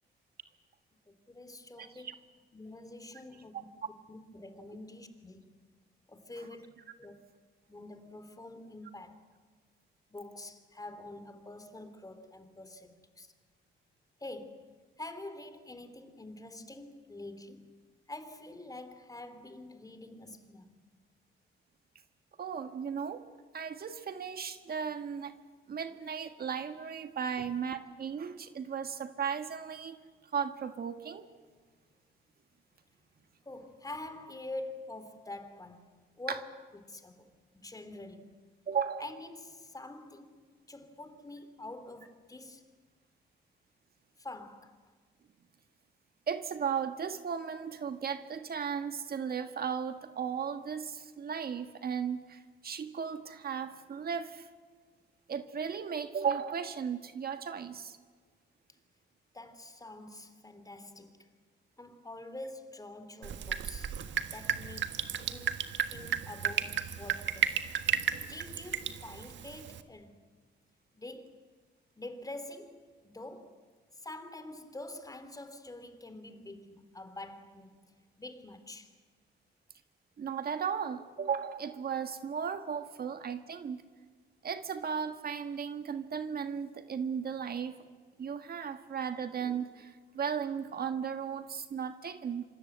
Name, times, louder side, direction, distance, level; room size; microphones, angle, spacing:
voice 1, 1.1-2.1 2.5-3.8 4.1-5.5 6.1-6.7 7.0-7.1 7.7-9.2 10.1-13.3 14.2-14.7 15.0-17.7 18.1-20.7 27.4-27.5 33.4-35.9 36.2-38.4 39.0-42.7 44.2-44.8 59.3-61.3 61.8-64.0 64.3-65.5 65.9-67.7 68.3-70.2 70.9-71.4 72.0-73.6 73.9-77.9 78.2-78.9, left 2 dB, 20° left, 3.1 m, -46 dB
voice 2, 22.4-23.2 23.5-25.3 25.7-30.0 30.3-31.3 36.3-36.4 38.7-39.0 46.3-54.4 55.3-58.0 80.2-83.8 84.4-87.7 88.2-92.4, right 7 dB, 50° right, 1.7 m, -35 dB
Drip, 63.2-69.8, right 8 dB, 65° right, 1.6 m, -34 dB
27.0 x 25.5 x 8.0 m
cardioid pair, 90°, 20 cm